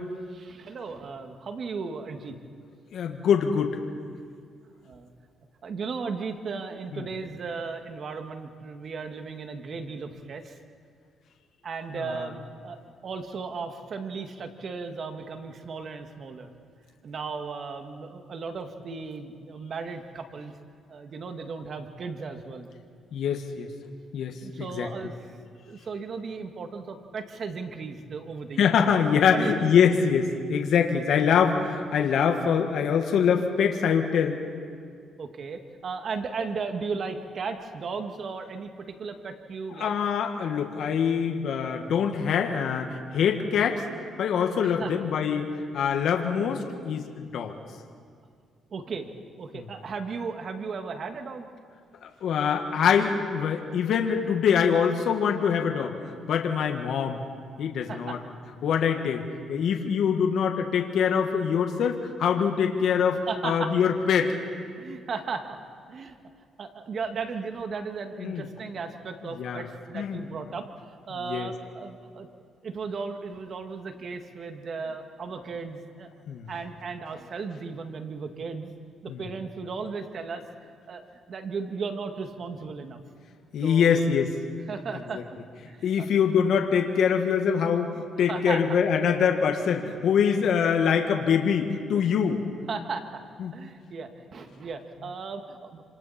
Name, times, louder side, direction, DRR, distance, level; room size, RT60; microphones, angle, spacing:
voice 1, 0.3-2.4 4.9-5.1 5.6-10.6 11.6-16.5 17.0-20.5 20.9-22.7 24.4-25.1 25.6-28.8 29.3-29.5 35.2-39.9 44.6-44.9 45.7-46.0 48.7-49.1 49.4-51.5 57.8-58.2 63.3-63.7 64.8-65.6 65.9-66.2 66.6-72.3 72.6-76.1 76.5-78.7 79.0-83.0 83.6-84.0 84.7-85.4 85.6-86.1 88.3-88.6 91.9-92.1 92.7-93.2 93.5-95.8, right 4 dB, 50° right, 5 dB, 2.0 m, -36 dB
voice 2, 2.9-3.7 6.9-7.0 12.2-12.3 23.1-23.7 24.1-24.9 28.6-34.4 39.8-43.8 44.2-45.5 45.7-47.6 49.5-49.6 52.0-57.2 57.6-58.2 58.6-59.2 59.5-64.3 68.2-68.4 69.4-69.6 69.9-70.2 71.3-71.5 76.3-76.5 79.1-79.2 83.5-84.3 85.1-85.2 85.8-92.4 93.4-93.5, left 7 dB, 70° left, 4 dB, 1.6 m, -24 dB
27.0 x 26.5 x 4.4 m, 2.2 s
cardioid pair, 90°, 0 cm